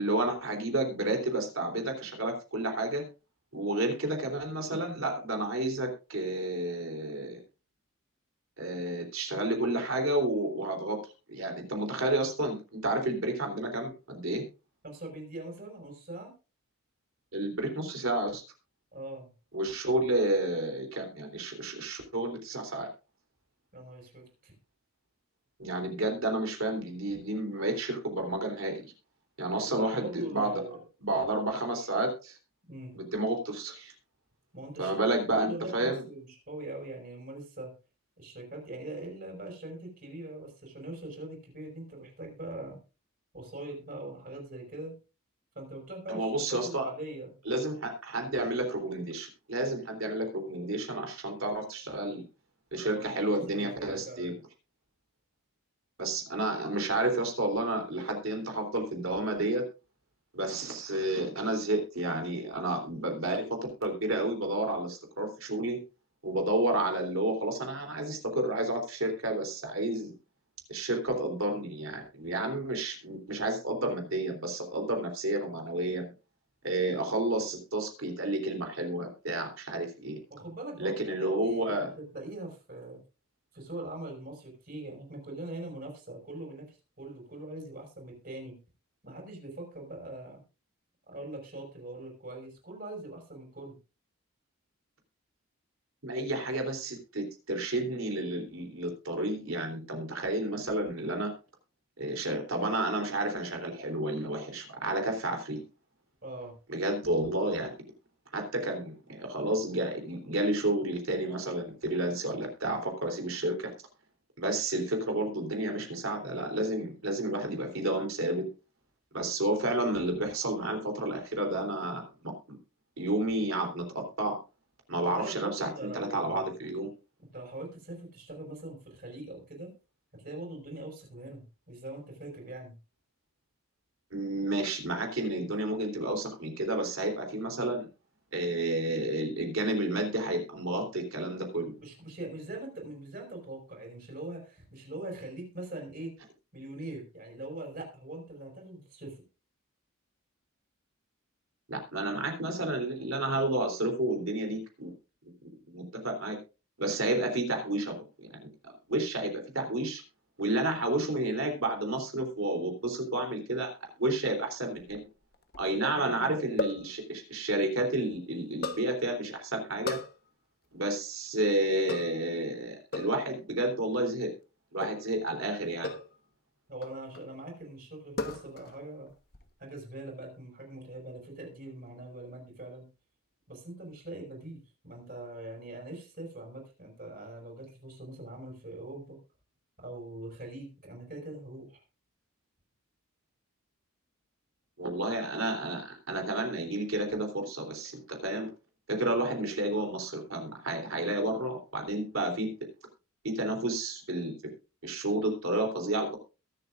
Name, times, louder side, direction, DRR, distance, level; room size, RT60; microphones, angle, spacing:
voice 1, 0.0-3.0 3.5-7.4 8.6-11.0 11.3-14.4 17.3-18.4 19.5-22.9 25.6-28.9 29.4-30.6 31.0-32.4 32.9-33.9 34.8-36.0 46.1-46.9 47.4-52.2 52.7-54.3 56.0-59.6 60.3-65.8 66.2-70.1 70.7-76.1 76.6-80.2 80.8-81.9 96.0-101.3 102.0-105.6 106.7-107.7 108.3-113.7 114.4-118.4 119.1-122.6 123.0-124.4 124.9-126.9 134.1-137.9 138.3-141.7 151.7-154.9 155.7-156.4 156.8-158.5 158.9-160.0 160.4-163.7 164.0-165.0 165.6-170.0 170.7-174.3 174.7-175.9 194.8-198.5 198.9-202.5 203.2-204.3 204.8-206.2, right 1 dB, 80° right, 4 dB, 3.4 m, -31 dB
voice 2, 14.8-16.3 18.9-19.3 23.7-24.5 29.7-30.8 31.1-31.3 32.7-32.9 34.5-35.0 35.3-37.7 38.2-42.8 43.3-44.9 45.6-46.3 46.6-47.3 52.8-54.3 80.3-83.0 83.5-88.5 89.0-90.4 91.1-93.8 106.2-106.5 125.0-126.5 127.3-129.7 130.2-132.7 141.8-146.1 146.5-149.2 165.8-166.4 176.7-179.1 179.6-182.8 183.5-184.6 184.8-189.2 189.8-191.8, right 2 dB, 45° right, 1 dB, 5.7 m, -42 dB
sound 1, 164.8-165.8 166.6-166.9 168.6-168.9 169.9-170.2 171.9-172.3 172.9-173.2 174.8-175.1 175.8-176.2 176.8-177.3 178.2-178.8 179.1-179.5, left 2 dB, 45° left, 1.2 m, -36 dB
22.0 x 7.9 x 2.5 m, 0.31 s
head